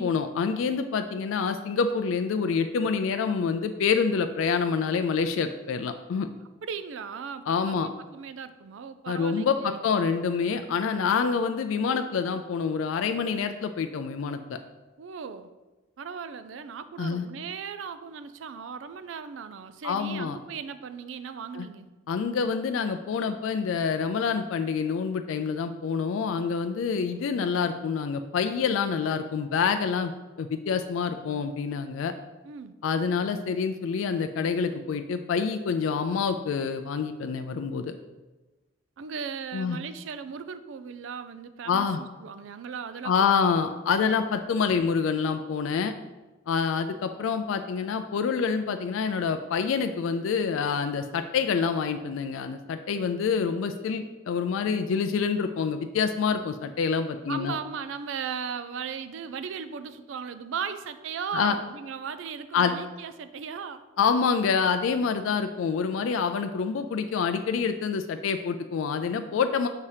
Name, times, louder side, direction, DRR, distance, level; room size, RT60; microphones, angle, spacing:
voice 1, 0.0-6.3 7.5-7.9 9.1-14.6 17.0-17.3 19.8-20.4 21.6-21.7 22.1-30.1 30.4-32.1 32.8-37.9 39.5-39.8 41.7-42.0 43.0-45.9 46.5-57.6 61.3-61.6 62.5-62.7 64.0-69.7, left 6 dB, 80° left, 8 dB, 0.3 m, -27 dB
voice 2, 6.6-9.8 15.0-15.5 16.0-21.9 32.4-32.8 39.0-43.7 57.3-63.8, right 6 dB, 70° right, 12 dB, 0.4 m, -37 dB
6.9 x 2.8 x 4.8 m, 1.1 s
head